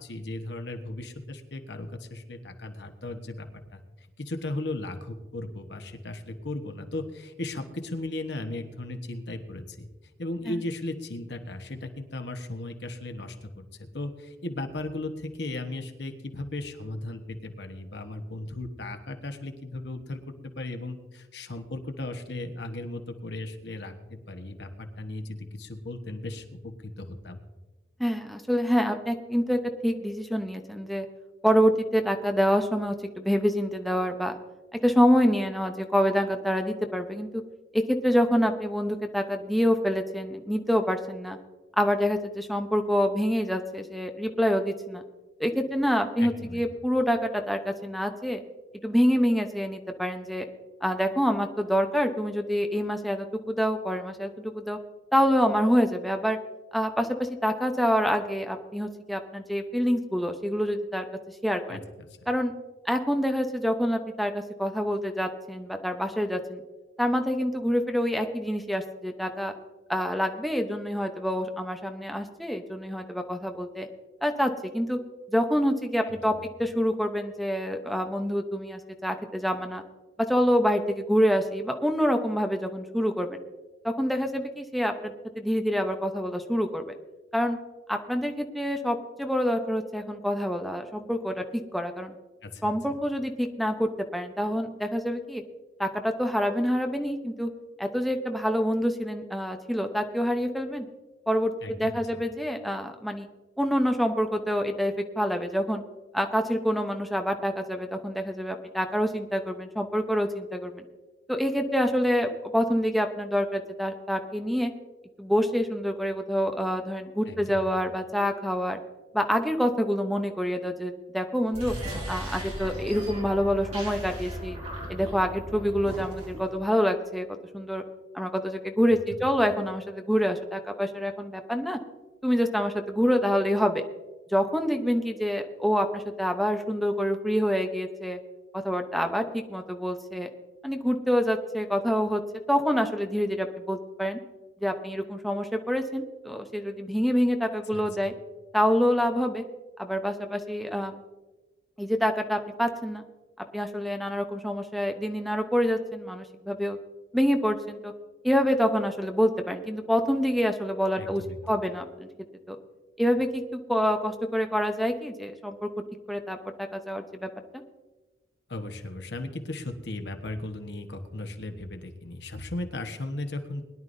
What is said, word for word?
জি, যে ধরনের ভবিষ্যতে আসলে কারো কাছে আসলে টাকা ধার দেওয়ার যে ব্যাপারটা, কিছুটা হলেও লাঘব করব বা সেটা আসলে করব না। তো এই সবকিছু মিলিয়ে না আমি এক ধরনের চিন্তায় পড়েছি। এবং এই হ্যাঁ, যে আসলে চিন্তাটা সেটা কিন্তু আমার সময়কে আসলে নষ্ট করছে। তো এই ব্যাপারগুলো থেকে আমি আসলে কিভাবে সমাধান পেতে পারি বা আমার বন্ধুর টাকাটা আসলে কিভাবে উদ্ধার করতে পারি এবং সম্পর্কটা আসলে আগের মতো করে আসলে রাখতে পারি, এই ব্যাপারটা নিয়ে যদি কিছু বলতেন বেশ উপকৃত হতাম। হ্যাঁ, আসলে হ্যাঁ, আপনি এক কিন্তু একটা ঠিক ডিসিশন নিয়েছেন যে, পরবর্তীতে টাকা দেওয়ার সময় হচ্ছে একটু ভেবে-চিন্তে দেওয়ার বা একটা সময় নিয়ে নেওয়া যে কবে নাগাদ তারা দিতে পারবে। কিন্তু এক্ষেত্রে যখন আপনি বন্ধুকে টাকা দিয়েও ফেলেছেন, নিতেও পারছেন না, আবার দেখা যাচ্ছে যে সম্পর্ক ভেঙেই যাচ্ছে, সে রিপ্লাইও দিচ্ছে না। তো এক্ষেত্রে না আপনি হচ্ছে একদম, গিয়ে একদম। পুরো টাকাটা তার কাছে না চেয়ে একটু ভেঙে, ভেঙে চেয়ে নিতে পারেন যে, আ "দেখো আমার তো দরকার। তুমি যদি এই মাসে এতটুকু দাও, পরের মাসে এতটুকু দাও, তাহলেও আমার হয়ে যাবে।" আবার আ পাশাপাশি টাকা চাওয়ার আগে আপনি হচ্ছে গিয়ে আপনার যে ফিলিংস গুলো সেগুলো যদি তার কাছে শেয়ার করেন। আচ্ছা, আচ্ছা। কারণ এখন দেখা যাচ্ছে যখন আপনি তার কাছে কথা বলতে যাচ্ছেন বা তার বাসায় যাচ্ছেন, তার মাথায় কিন্তু ঘুরে ফিরে ওই একই জিনিসই আসছে যে টাকা আ লাগবে এজন্যই হয়তোবা ও আমার সামনে আসছে, এজন্যই হয়তোবা কথা বলতে আ চাচ্ছে। কিন্তু যখন হচ্ছে গিয়ে আপনি একদম, টপিকটা একদম। শুরু করবেন যে, আ "বন্ধু তুমি আজকে চা খেতে যাবা না?" বা "চলো বাইরে থেকে ঘুরে আসি" বা অন্যরকমভাবে যখন শুরু করবেন তখন দেখা যাবে কি সে আপনার সাথে ধীরে, ধীরে আবার কথা বলা শুরু করবে। কারণ আপনাদের ক্ষেত্রে সবচেয়ে বড় দরকার হচ্ছে এখন কথা বলা, সম্পর্কটা ঠিক করা। কারণ আচ্ছা, আচ্ছা। সম্পর্ক যদি ঠিক না করতে পারেন তখন দেখা যাবে কি টাকাটা তো হারাবেন, হারাবেনই কিন্তু এত যে একটা ভালো বন্ধু ছিলেন আ ছিল তাকেও হারিয়ে ফেলবেন। পরবর্তীতে দেখা একদমই জি। যাবে যে আ মানি অন্যান্য সম্পর্কতেও এটা ইফেক্ট ফালাবে। যখন আ কাছের কোনো মানুষ আবার টাকা চাবে তখন দেখা যাবে আপনি টাকারও চিন্তা করবেন, সম্পর্কেরও চিন্তা করবেন। তো এক্ষেত্রে আসলে প্রথম দিকে আপনার দরকার যে তার তাকে নিয়ে একটু বসে সুন্দর করে কোথাও আ ধরেন ঘুরতে একদম, যাওয়ার একদম। বা চা খাওয়ার বা আগের কথাগুলো মনে করিয়ে দেওয়া যে, "দেখো বন্ধু আ আগে তো এরকম ভালো, ভালো সময় কাটিয়েছি। এই দেখো আগের ছবিগুলো যে আমাদের কত ভালো লাগছে, কত সুন্দর আমরা কত জায়গায় ঘুরেছি। একদম, চলো এখন আমার সাথে ঘুরে আসো। টাকা-পয়সার এখন ব্যাপার না। তুমি জাস্ট আমার সাথে ঘুরো তাহলেই হবে।" যখন দেখবেন কি যে ও আপনার সাথে আবার সুন্দর করে ফ্রি হয়ে গিয়েছে, কথাবার্তা আবার ঠিকমতো বলছে মানে ঘুরতেও যাচ্ছে, কথাও হচ্ছে। তখন আসলে ধীরে, ধীরে আপনি বলতে পারেন যে আপনি এরকম সমস্যায় পড়েছেন। তো সে যদি ভেঙে, ভেঙে আচ্ছা, টাকাগুলো আচ্ছা। দেয় তাহলেও লাভ হবে। আবার পাশাপাশি আ এই যে টাকাটা আপনি পাচ্ছেন না, আপনি আসলে নানা রকম সমস্যায় দিন, দিন আরো পড়ে যাচ্ছেন। মানসিকভাবেও ভেঙে পড়ছেন। তো এভাবে তখন আসলে বলতে পারেন। কিন্তু প্রথম দিকেই আসলে বলাটা একদম, উচিত একদম। হবে না আপনার ক্ষেত্রে। তো এভাবে কি একটু ক কষ্ট করে করা যায় কি? যে সম্পর্ক ঠিক করে তারপর টাকা চাওয়ার যে ব্যাপারটা? অবশ্যই, অবশ্যই। আমি কিন্তু সত্যি এই ব্যাপারগুলো নিয়ে কখনো আসলে ভেবে দেখিনি। সবসময় তার সামনে যখন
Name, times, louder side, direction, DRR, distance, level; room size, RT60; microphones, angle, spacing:
voice 1, 0.0-3.8 4.2-9.9 10.2-27.4 46.2-46.6 61.7-62.2 76.0-76.5 92.4-92.7 101.6-102.0 117.3-117.7 147.7-148.1 161.0-161.4 168.5-173.6, left 2 dB, 75° left, 6 dB, 1.2 m, -36 dB
voice 2, 28.0-31.1 31.4-34.4 34.8-37.4 37.7-41.4 41.8-45.0 45.4-48.4 48.8-50.4 50.8-54.8 55.1-56.4 56.7-61.0 61.4-61.8 62.3-62.5 62.9-66.6 67.0-69.5 69.9-73.9 74.2-75.0 75.3-79.8 80.3-83.4 83.8-86.9 87.3-87.6 87.9-91.4 91.7-92.1 92.6-95.4 95.8-97.5 97.8-100.9 101.3-103.3 103.6-105.8 106.1-110.8 111.3-114.7 115.2-118.8 119.1-121.7 122.1-124.6 124.9-127.3 127.5-127.8 128.1-131.8 132.2-133.8 134.3-138.2 138.5-140.3 140.6-142.2 142.5-144.2 144.6-148.1 148.5-149.4 149.8-151.0 151.8-153.0 153.5-156.8 157.1-157.9 158.2-161.2 161.5-162.1 162.5-162.6 163.0-165.7 166.1-166.4 166.7-167.3, equal, ahead, 4 dB, 0.7 m, -26 dB
sound 1, 121.5-126.5, equal, 40° right, 4.3 m, -37 dB
21.5 x 11.0 x 2.7 m, 1.2 s
head